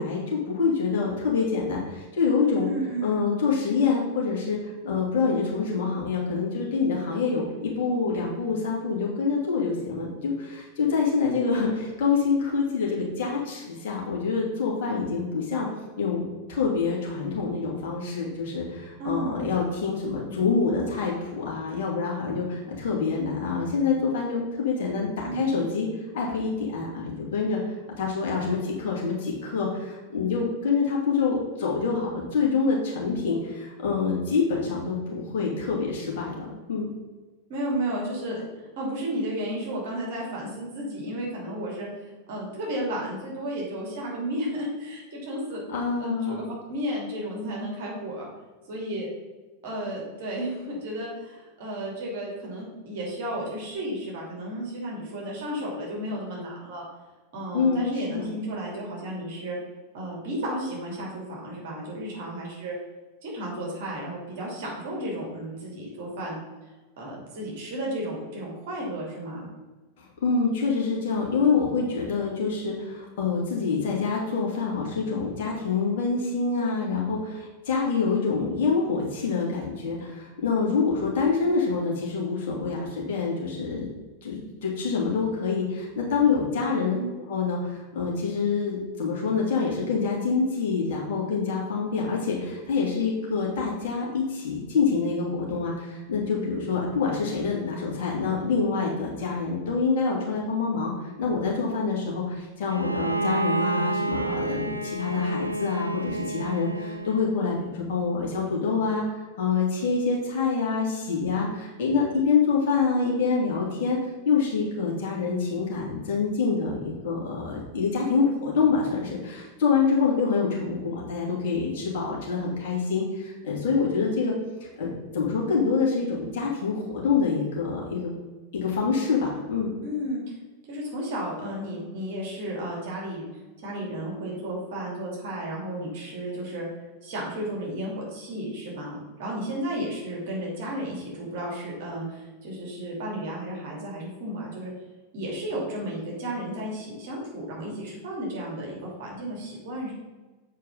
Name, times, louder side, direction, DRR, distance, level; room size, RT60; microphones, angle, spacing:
voice 1, 0.0-2.7 3.0-15.7 16.0-16.2 16.5-25.9 26.1-27.6 28.0-36.9 45.7-46.4 57.5-58.2 70.0-83.9 84.2-86.9 87.3-109.0 109.4-114.0 114.2-124.4 124.8-124.9 125.1-128.1 128.5-129.7, left 5 dB, 55° left, -3 dB, 2.4 m, -26 dB
voice 2, 2.5-3.3 19.0-19.4 25.2-25.5 37.5-45.6 46.0-48.3 48.7-49.1 49.6-56.8 57.3-59.6 59.9-62.8 63.2-66.4 67.0-69.5 86.9-87.1 129.8-130.3 130.7-133.3 133.6-136.7 137.0-144.7 145.1-149.9, right 1 dB, 50° right, -2 dB, 2.7 m, -33 dB
Bowed string instrument, 102.7-107.4, right 2 dB, 85° right, 0.4 m, -29 dB
7.8 x 4.5 x 5.4 m, 1.2 s
figure-of-eight pair, 90°, 0 cm